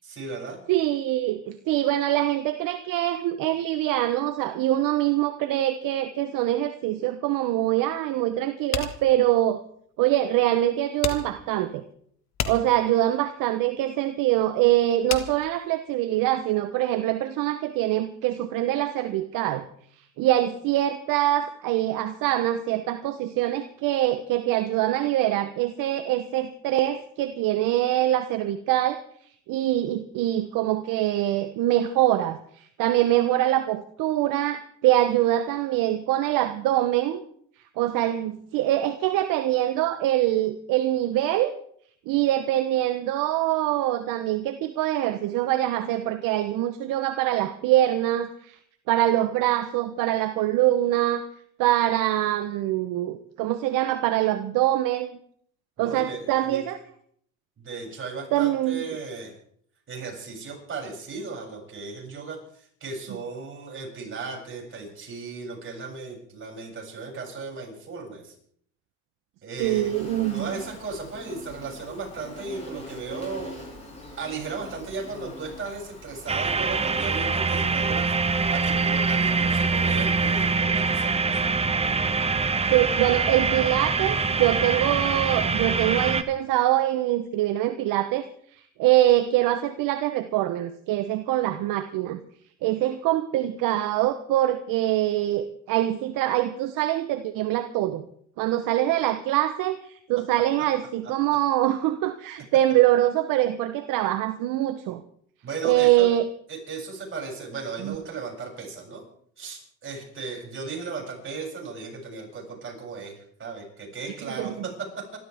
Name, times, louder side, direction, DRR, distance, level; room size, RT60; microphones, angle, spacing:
voice 1, 0.0-0.6 55.8-56.6 57.6-59.3 59.9-68.3 69.4-73.6 74.2-78.1 78.5-81.4 105.4-106.1 106.5-109.0 109.4-115.2, right 4 dB, 35° right, -1 dB, 7.8 m, -36 dB
voice 2, 0.7-9.6 10.0-11.8 12.5-19.6 20.0-29.0 29.5-37.2 37.8-41.5 42.1-48.6 48.9-51.3 51.6-55.1 55.8-56.8 58.3-58.9 69.6-70.5 82.7-92.2 92.6-98.0 98.4-105.0 105.6-106.3 107.8-108.0 114.4-114.7, right 14 dB, 60° right, 10 dB, 1.1 m, -24 dB
sound 1, 8.7-16.4, left 8 dB, 45° left, 1.8 m, -35 dB
Insect, 69.6-80.6, left 1 dB, 20° left, 7.9 m, -43 dB
sound 2, 76.3-86.2, right 4 dB, 15° right, 1.2 m, -24 dB
27.0 x 13.5 x 3.6 m, 0.62 s
supercardioid pair, 95°, 36 cm